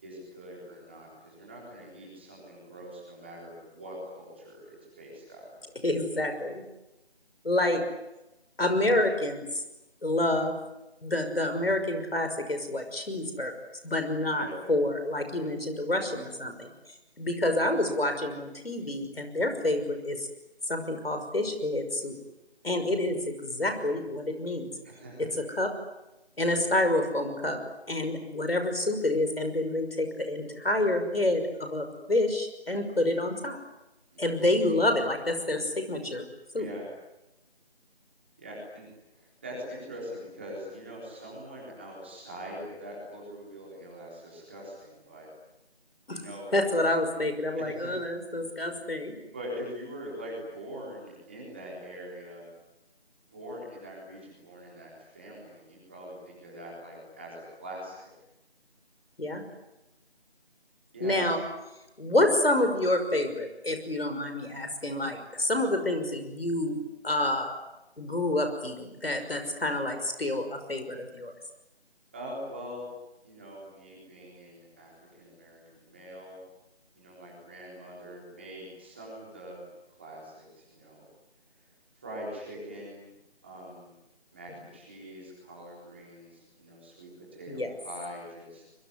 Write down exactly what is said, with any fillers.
is good or not, because you're not going to eat something gross no matter what culture it's based on. Exactly. Like, Americans love, the, the American classic is what? Cheeseburgers, but not for, like you mentioned, the Russian or something. Because I was watching on T V, and their favorite is something called fish head soup. And it is exactly what it means. It's a cup and a styrofoam cup and whatever soup it is, and then they take the entire head of a fish and put it on top. And they love it. Like, that's their signature soup. Yeah. Yeah, and that's interesting because, you know, someone outside of that culture would be like, oh, that's disgusting, but, you know. That's what I was thinking. I'm like, oh, that's disgusting. But if you were, like, born in that area, born in that region, born in that family, you'd probably think of that, like, as a classic. Yeah. yeah. Now, what's some of your favorite, if you don't mind me asking, like, some of the things that you, uh, grew up eating that that's kind of like still a favorite of yours? Uh, well, you know, me being an African American male, you know, my grandmother made some of the classics, you know, fried chicken, um, mac and cheese, collard greens, you know, sweet potato yes. pie, just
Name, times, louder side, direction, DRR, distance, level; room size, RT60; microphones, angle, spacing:
voice 1, 0.0-5.7 14.3-14.6 24.8-25.3 34.1-34.3 36.6-36.9 38.4-38.9 39.2-45.3 46.1-46.5 47.6-47.9 49.2-52.5 53.3-58.1 60.9-61.3 72.1-72.9 73.2-76.4 77.0-81.0 82.0-83.1 83.4-83.9 84.3-88.6, equal, 10° right, -4 dB, 3.8 m, -43 dB
voice 2, 5.8-6.6 7.4-7.8 8.6-9.4 10.0-10.5 11.0-13.5 13.8-16.7 17.2-20.3 20.7-22.2 22.6-24.7 25.2-25.7 26.4-27.6 27.9-33.6 34.2-36.2 36.5-36.7 46.1-46.2 46.5-49.1 59.2-59.4 61.0-61.4 62.0-67.5 68.0-71.3 87.5-87.7, left 1 dB, 65° left, 7 dB, 5.8 m, -28 dB
25.0 x 22.5 x 9.8 m, 0.95 s
figure-of-eight pair, 175°, 32 cm